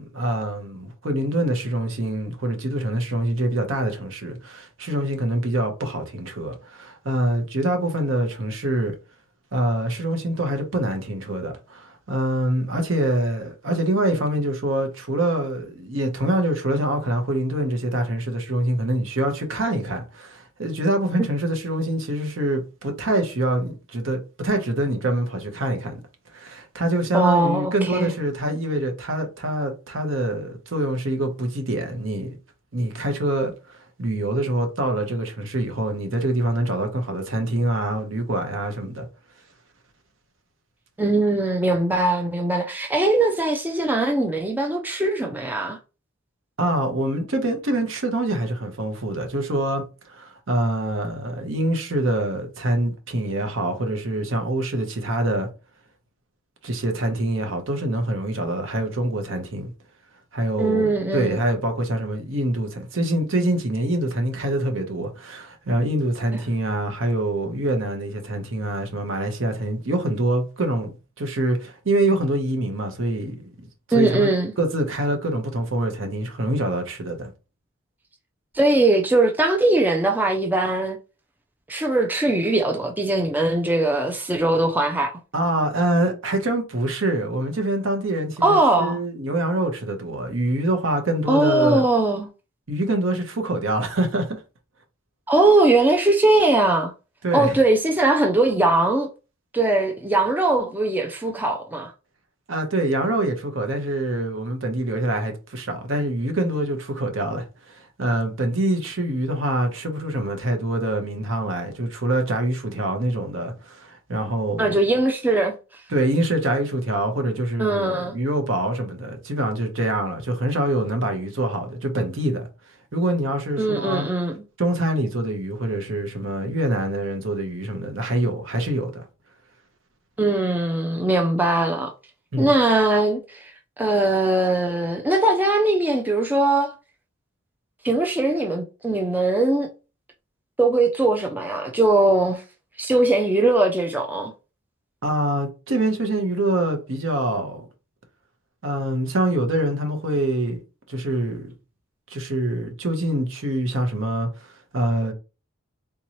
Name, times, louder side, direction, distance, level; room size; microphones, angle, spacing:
voice 1, 0.0-8.9 9.5-25.9 26.3-32.4 32.7-39.1 46.6-55.5 56.6-59.7 60.3-73.5 73.9-74.3 74.6-77.3 85.3-91.8 92.7-94.4 97.2-97.6 102.5-114.8 115.9-122.5 122.9-124.1 124.6-129.0 132.3-132.5 145.0-147.7 148.6-150.6 150.9-151.5 152.1-155.1, right 1 dB, 75° right, 0.9 m, -25 dB
voice 2, 27.1-28.1 41.0-45.8 60.6-61.4 73.9-74.5 78.5-81.0 81.7-85.1 88.4-89.0 91.3-92.3 95.3-96.9 97.3-99.1 99.5-101.9 114.6-115.5 117.6-118.2 123.6-124.4 130.2-131.9 132.4-133.5 133.8-136.7 137.8-139.7 140.6-142.4 142.8-144.3, right 2 dB, 10° right, 0.4 m, -20 dB
3.6 x 2.8 x 3.0 m
head